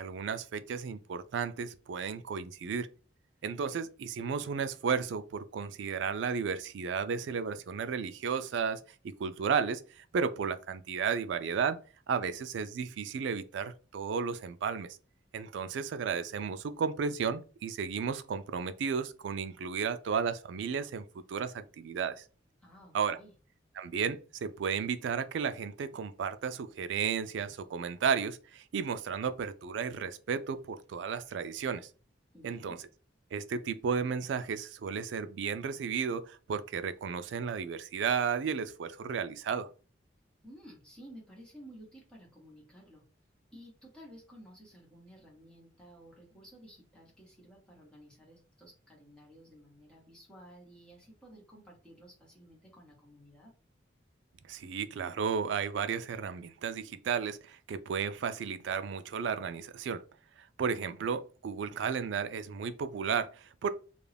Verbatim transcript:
Algunas fechas importantes pueden coincidir. Entonces hicimos un esfuerzo por considerar la diversidad de celebraciones religiosas y culturales, pero por la cantidad y variedad a veces es difícil evitar todos los empalmes. Entonces agradecemos su comprensión y seguimos comprometidos con incluir a todas las familias en futuras actividades. Ah, ok. Ahora, también se puede invitar a que la gente comparta sugerencias o comentarios y mostrando apertura y respeto por todas las tradiciones. Bien. Entonces, este tipo de mensajes suele ser bien recibido porque reconocen la diversidad y el esfuerzo realizado. Mm, sí, me parece muy útil para comunicarlo. ¿Y tú tal vez conoces alguna herramienta o recurso digital que sirva para organizar estos calendarios de manera visual y así poder compartirlos fácilmente con la comunidad? Sí, claro, hay varias herramientas digitales que pueden facilitar mucho la organización. Por ejemplo, Google Calendar es muy popular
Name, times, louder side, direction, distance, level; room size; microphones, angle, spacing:
voice 1, 0.0-2.9 3.4-11.8 12.1-14.9 15.3-22.2 22.9-23.2 23.8-31.9 32.4-32.8 33.3-39.7 54.5-60.0 60.6-63.7, right 6 dB, 75° right, 0.3 m, -33 dB
voice 2, 22.6-23.3 32.3-32.8 40.4-43.0 43.5-53.5, equal, 5° left, 1.0 m, -54 dB
2.4 x 2.2 x 3.3 m
head